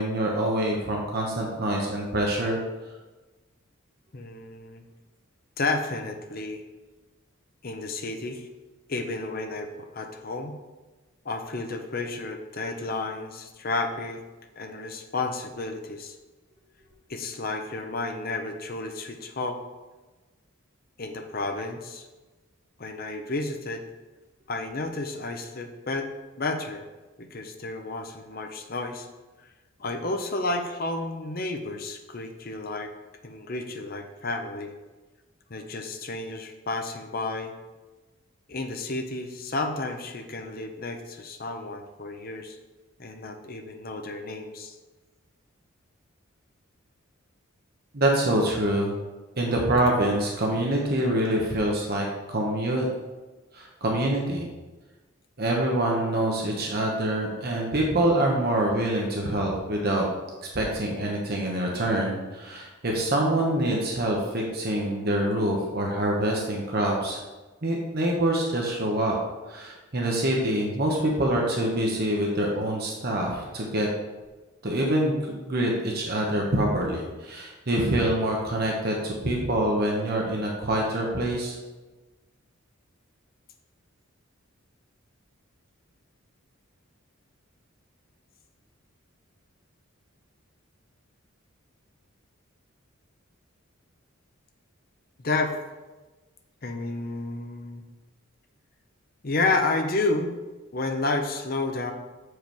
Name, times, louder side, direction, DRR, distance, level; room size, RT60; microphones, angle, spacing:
voice 1, 0.0-2.6 47.9-48.9 49.4-52.9 53.5-54.5 55.4-60.0 60.5-67.2 67.6-69.1 69.5-73.9 74.6-81.6, right 1 dB, 50° right, -1 dB, 1.0 m, -25 dB
voice 2, 4.1-4.8 5.6-6.6 7.6-8.5 8.9-10.6 11.2-14.2 14.6-16.2 17.1-19.6 21.0-22.1 22.8-23.8 24.5-26.1 26.4-26.9 27.2-29.1 29.8-32.9 33.2-34.7 35.5-37.5 38.5-42.6 43.0-44.8 95.2-95.5 96.6-97.8 99.2-100.3 100.7-101.9, left 3 dB, 45° left, 5 dB, 0.7 m, -31 dB
7.2 x 4.8 x 4.6 m, 1.2 s
head